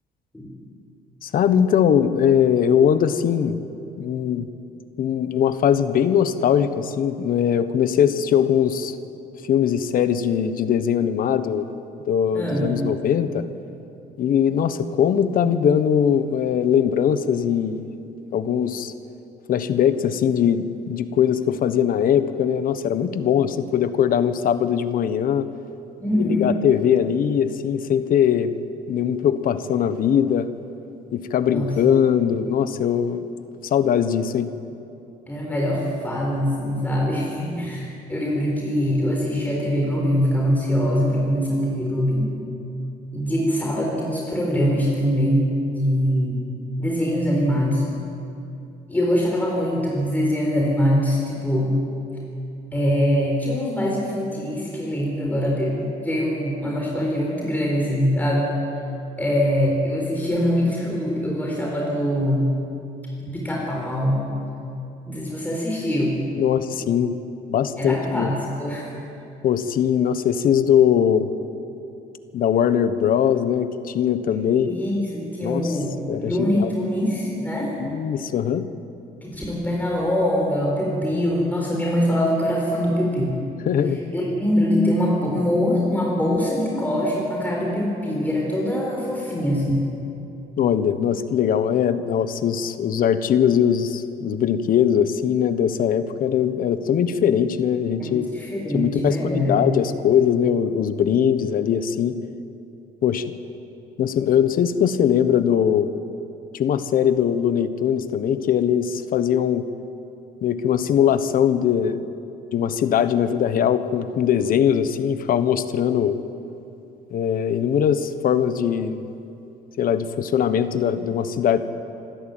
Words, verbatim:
Sabe, então, é, eu ando assim, em, em uma fase bem nostálgica, assim, né? Eu comecei a assistir alguns filmes e séries de, de desenho animado do- dos anos É. noventa e, nossa, como tá me dando é, lembranças e alguns flashbacks, assim, de, de coisas que eu fazia na época, né? Nossa, era muito bom, assim, poder acordar num sábado de manhã e ligar a Uhum. T V ali, assim, sem ter nenhuma preocupação na vida e ficar Nossa. brincando. Nossa, eu saudades disso, hein? É a melhor fase, assim, sabe? Eu lembro que eu assistia a T V Globinho, eu ficava ansiosa pra começar a T V Globinho. E dia de sábado tem uns programas também de desenhos animados. E eu gostava muito dos desenhos animados, tipo, é, tinha uns mais infantis que eu lembro, agora de- veio um- uma nostalgia muito grande, assim, sabe? É, eu assistia muito, eu gostava do, do Pica-Pau. Não sei se você assistiu, Nossa, sim, era bastante mesmo. clássico. Pô, sim, nossa, esses do da Warner Bros, né, que tinha também. Isso, que tinha o Nossa, era Looney genial. Tunes, né? Isso, aham. Que tinha o Pernalonga, o Piu-Piu. Nossa, minha mãe falava que eu era fã do Piu-Piu. Eu lembro de ter uma, mo- uma bolsa de coxa com a cara do Piu-Piu e era toda fofinha, assim. Olha, nossa, que legal. É, nossa, os, os artigos e os, os brinquedos, assim, né, dessa época era, era totalmente diferente, né? A É gente muito tinha muito diferente, mais verdade. qualidade as coisas, né? Os, os brindes ali, assim. Poxa, nossa, eu não sei se você lembra do... Tinha uma série do Looney Tunes também, que eles faziam meio que uma simulação de, de uma cidade na vida real com, com desenhos, assim, e ficavam mostrando é, inúmeras formas de, sei lá, de funcionamento da, de uma cidade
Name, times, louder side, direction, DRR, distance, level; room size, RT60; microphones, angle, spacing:
voice 1, 1.2-3.6 4.0-4.5 5.0-9.0 9.5-11.7 12.1-13.4 14.2-17.8 18.3-18.9 19.5-25.5 26.2-28.5 28.9-30.5 31.1-33.2 33.6-34.5 66.4-67.1 67.5-68.3 69.4-71.3 72.3-74.7 75.4-75.7 76.1-76.7 77.8-78.6 83.7-84.0 90.6-98.3 98.7-102.1 103.0-103.3 104.0-105.9 106.5-109.7 110.4-112.0 112.5-116.2 117.1-119.0 119.8-121.6, left 8 dB, 55° left, 12 dB, 1.2 m, -21 dB
voice 2, 12.3-12.7 26.0-26.6 31.5-31.8 35.3-42.3 43.1-46.5 46.8-47.9 48.9-51.8 52.7-58.5 59.2-62.5 63.2-64.3 65.1-66.2 67.8-68.9 74.7-77.8 79.2-83.3 84.1-89.9 98.0-99.8, equal, 10° left, -2 dB, 4.3 m, -23 dB
26.0 x 13.0 x 9.2 m, 2.8 s
cardioid pair, 110°, 17 cm